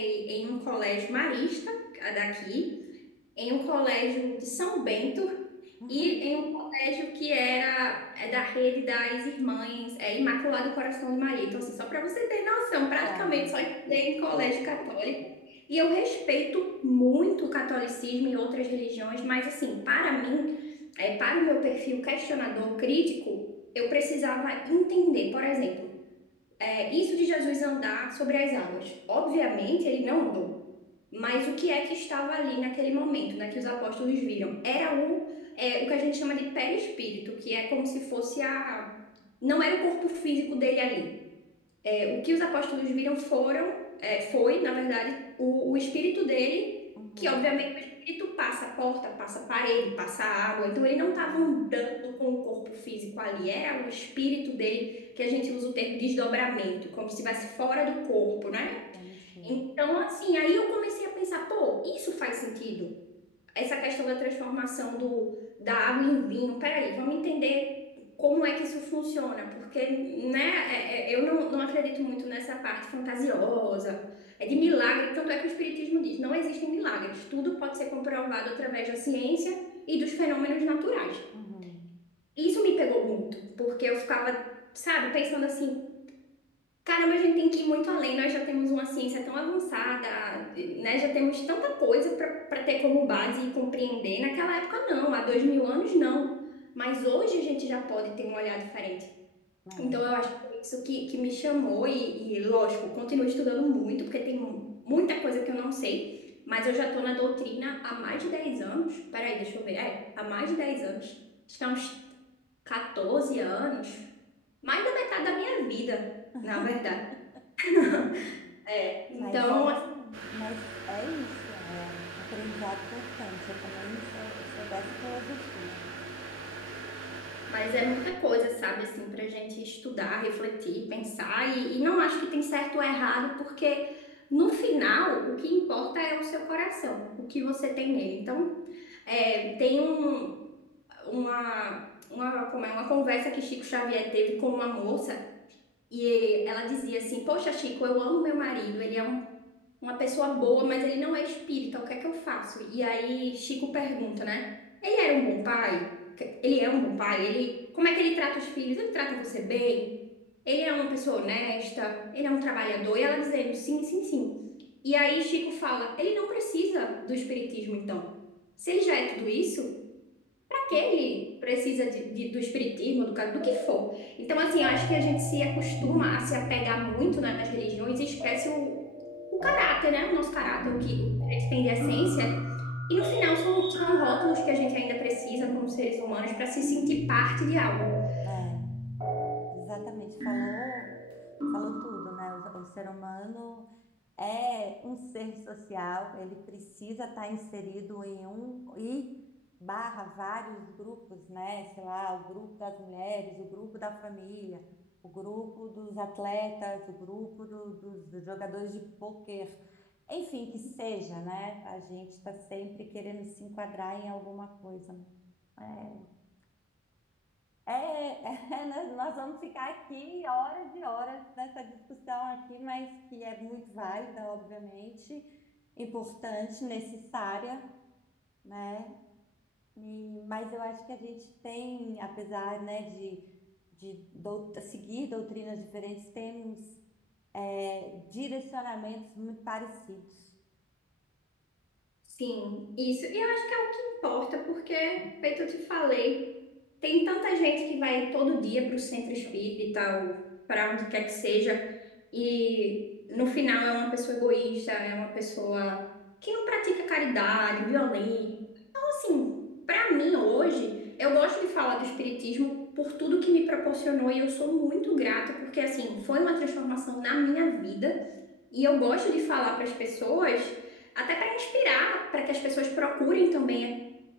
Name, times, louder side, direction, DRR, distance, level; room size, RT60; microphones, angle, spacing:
voice 1, 0.0-2.7 3.4-5.3 5.9-15.1 15.5-20.5 21.0-23.4 23.7-25.9 26.6-30.5 31.1-35.2 35.5-38.9 39.4-41.1 41.8-46.7 47.2-54.9 55.2-58.8 59.4-62.9 63.6-65.3 65.6-67.7 68.2-74.0 74.4-79.6 79.9-81.2 82.4-84.4 84.7-85.7 86.9-96.3 96.8-99.0 99.8-106.0 106.5-111.1 111.6-111.9 112.7-114.0 114.6-116.1 116.4-117.0 117.6-118.4 118.7-119.8 127.5-134.0 134.3-138.5 138.9-140.3 141.0-141.8 142.1-145.2 145.9-149.2 149.8-154.4 154.8-155.9 156.2-159.9 160.5-164.3 164.8-168.0 168.7-169.7 170.5-178.8 179.3-182.3 182.9-187.9 242.2-246.2 246.8-250.2 250.5-251.6 252.1-252.8 253.1-255.8 256.2-258.2 258.7-259.3 259.7-268.0 268.5-273.7, left 2 dB, 55° left, 1 dB, 0.7 m, -28 dB
voice 2, 5.8-6.2 13.0-13.5 14.8-14.9 47.0-47.6 51.2-51.6 58.9-59.6 81.3-81.9 99.7-100.0 116.3-117.4 118.3-118.5 119.1-125.9 180.4-180.8 188.2-188.7 189.5-191.0 191.5-193.7 194.2-199.1 199.6-204.6 205.0-209.5 210.1-215.1 215.6-216.1 217.7-225.2 225.8-227.7 228.4-229.0 229.8-233.3 233.8-236.7 237.3-240.3 257.6-258.1, left 1 dB, 10° left, 4 dB, 0.3 m, -40 dB
sound 1, 120.1-128.1, right 3 dB, 70° right, 0.5 m, -40 dB
sound 2, 173.4-174.0 174.3-192.6, equal, 25° right, 1.0 m, -34 dB
4.8 x 3.8 x 2.4 m, 0.97 s
head